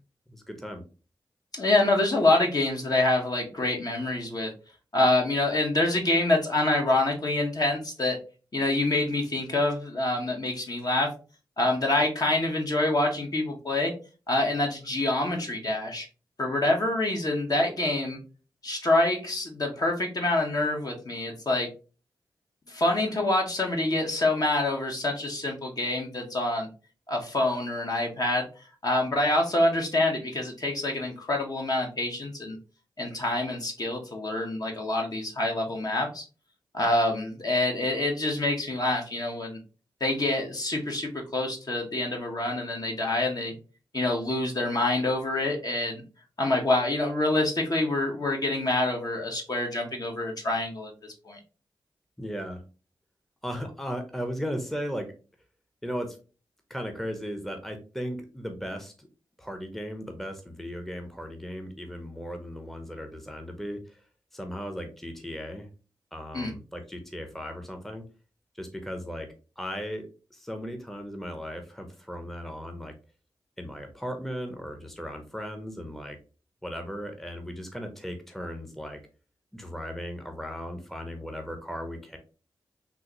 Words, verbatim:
It was a good time. Yeah, no, there's a lot of games that I have like great memories with. Um, you know, and there's a game that's unironically intense that you know you made me think of um, that makes me laugh. Um, that I kind of enjoy watching people play, uh, and that's Geometry Dash. For whatever reason, that game strikes the perfect amount of nerve with me. It's like funny to watch somebody get so mad over such a simple game that's on a phone or an iPad. Um, but I also understand it because it takes like an incredible amount of patience and and time and skill to learn like a lot of these high level maps. Um, and it, it just makes me laugh, you know, when they get super super close to the end of a run and then they die and they you know lose their mind over it. And I'm like, wow, you know, realistically, we're we're getting mad over a square jumping over a triangle at this point. Yeah. Uh, I, I was gonna say, like, you know what's kind of crazy is that I think the best party game, the best video game party game, even more than the ones that are designed to be, somehow is like G T A, Mm. um, like G T A five or something. Just because, like, I so many times in my life have thrown that on, like, in my apartment or just around friends and like whatever, and we just kind of take turns, like, driving around, finding whatever car we can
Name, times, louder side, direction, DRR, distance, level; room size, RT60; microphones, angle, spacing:
voice 1, 0.3-0.8 52.2-52.6 53.4-55.1 55.8-56.2 56.7-59.1 59.4-64.0 64.3-65.7 66.1-68.0 68.5-69.3 69.6-72.9 73.6-76.2 76.6-79.0 79.5-82.2, equal, 5° left, 5 dB, 0.7 m, -36 dB
voice 2, 1.5-4.5 4.9-8.2 8.5-11.1 11.6-13.9 14.3-16.1 16.4-18.2 18.6-21.7 22.7-26.7 27.1-28.5 28.8-32.6 33.0-36.2 36.7-39.6 40.0-43.5 43.9-46.0 46.4-50.9 51.2-51.4 66.3-66.5, left 2 dB, 45° left, 2 dB, 1.0 m, -26 dB
3.6 x 2.5 x 2.9 m, 0.35 s
cardioid pair, 50°, 9 cm